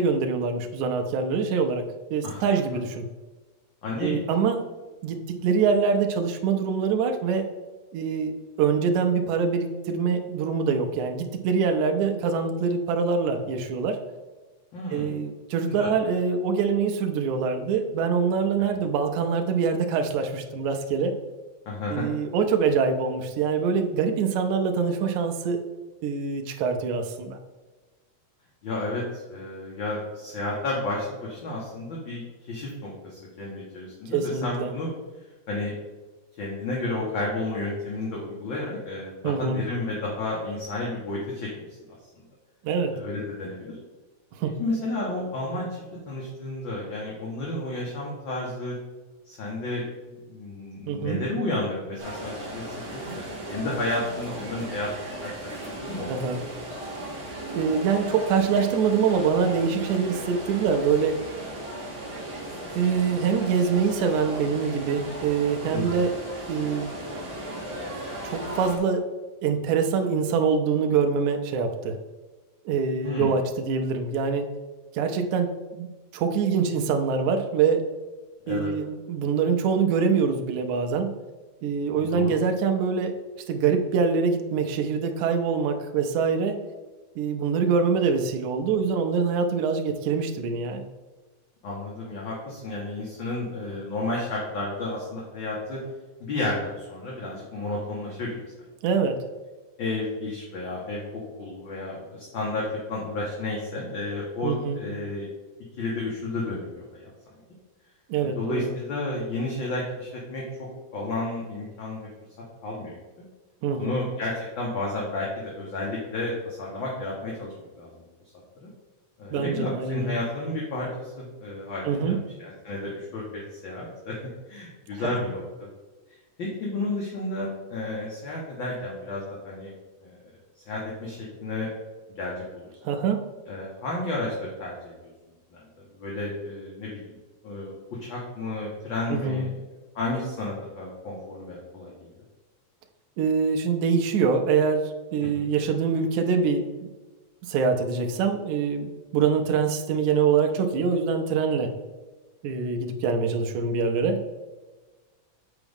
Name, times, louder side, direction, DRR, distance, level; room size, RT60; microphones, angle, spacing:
voice 1, 0.0-3.1 4.0-4.6 5.0-7.5 7.9-8.3 8.6-14.0 14.9-21.2 21.9-25.6 26.0-27.4 34.1-34.7 39.2-39.6 42.6-42.9 44.3-44.5 50.9-51.2 56.1-56.4 57.5-61.2 62.8-66.1 66.5-66.9 68.2-69.0 69.4-72.0 72.7-74.4 74.9-75.9 76.1-77.8 78.5-81.1 81.6-83.1 83.5-86.6 87.2-90.9 98.8-99.2 104.4-104.8 108.1-108.8 113.6-114.0 119.3-120.1 121.9-122.2 125.0-125.1 132.8-133.2 139.1-139.5 143.2-146.6 147.4-151.7 152.4-154.2, right 5 dB, 85° right, 4 dB, 2.0 m, -24 dB
voice 2, 3.8-4.3 14.7-15.2 15.8-15.9 21.6-22.1 28.6-32.2 32.5-34.9 35.5-35.7 36.4-41.5 42.1-42.2 42.9-43.8 44.6-48.8 49.2-56.2 65.7-66.0 73.0-73.3 78.5-78.7 82.0-82.4 91.6-95.8 96.2-98.5 99.8-105.3 105.7-107.1 108.2-112.1 112.6-113.0 113.8-117.9 118.6-118.7 119.2-124.2 124.5-125.7 126.4-129.7 130.0-130.2 130.7-131.7 132.1-132.7 133.5-135.1 135.5-137.1 137.4-137.7 138.0-139.6 139.9-141.9 145.2-145.5, left 2 dB, 50° left, -4 dB, 1.6 m, -32 dB
sound 1, 52.0-68.8, right 1 dB, 50° right, 2.2 m, -36 dB
8.0 x 4.6 x 3.6 m, 1.2 s
omnidirectional pair, 3.3 m